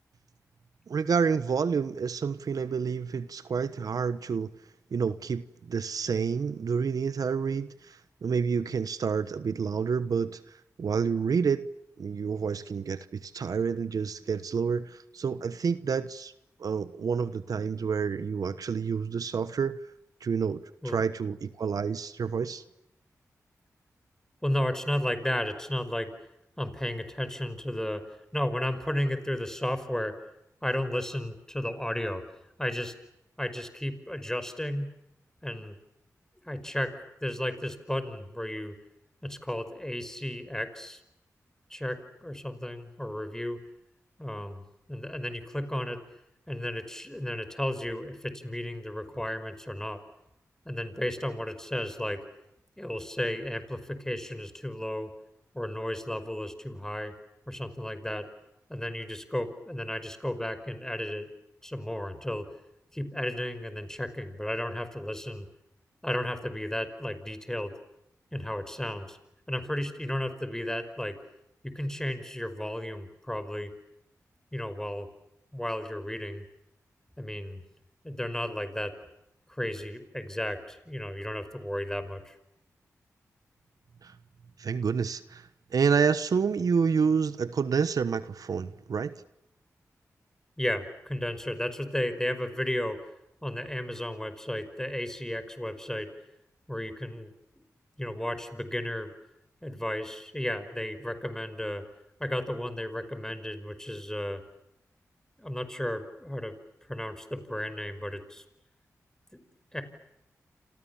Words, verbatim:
Regarding volume is something I believe it's quite hard to, you know, keep the same during the entire read. Maybe you can start a bit louder, but while you read it, your voice can get a bit tired and just get slower. So I think that's uh, one of the times where you actually use the software to, you know, try Well, to equalize your voice. well, no, it's not like that. It's not like I'm paying attention to the. No, when I'm putting it through the software, I don't listen to the audio. I just, I just keep adjusting, and I check. There's like this button where you. It's called A C X check or something or review, um, and, and then you click on it, and then it sh- and then it tells you if it's meeting the requirements or not, and then based on what it says, like it will say amplification is too low or noise level is too high or something like that, and then you just go and then I just go back and edit it some more until keep editing and then checking, but I don't have to listen. I don't have to be that like detailed in how it sounds. And I'm pretty sure you don't have to be that like you can change your volume probably, you know, while while you're reading. I mean, they're not like that crazy exact, you know, you don't have to worry that much. Thank goodness. And I assume you used a condenser microphone, right? Yeah, condenser. That's what they they have a video on the Amazon website, the A C X website, where you can, you know, watch beginner advice. Yeah, they recommend. Uh, I got the one they recommended, which is uh, I'm not sure how to pronounce the brand name, but it's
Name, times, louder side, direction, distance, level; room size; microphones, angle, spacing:
voice 1, 0.9-4.5 4.9-10.4 10.8-11.7 12.0-16.3 16.6-19.8 20.2-22.6 84.0-84.1 84.6-89.1, right 6 dB, 75° right, 1.2 m, -29 dB
voice 2, 24.4-26.1 26.6-30.1 30.6-32.2 32.6-32.9 33.4-34.9 35.4-35.8 36.4-36.9 37.2-38.8 39.2-41.0 41.7-43.6 44.2-44.6 44.9-46.0 46.5-50.0 50.7-52.2 52.8-55.1 55.5-57.1 57.5-58.3 58.7-61.3 61.6-62.5 62.9-65.5 66.0-67.7 68.3-69.2 69.5-71.2 71.6-73.7 74.5-75.1 75.5-76.5 77.2-77.6 78.0-78.9 79.5-82.4 90.6-93.0 93.4-96.1 96.7-97.3 98.0-99.1 99.6-101.8 102.2-104.4 105.4-106.6 106.9-108.4 109.3-109.4 109.7-109.8, left 1 dB, 10° left, 5.4 m, -33 dB
28.5 x 28.0 x 7.2 m
cardioid pair, 55°, 6 cm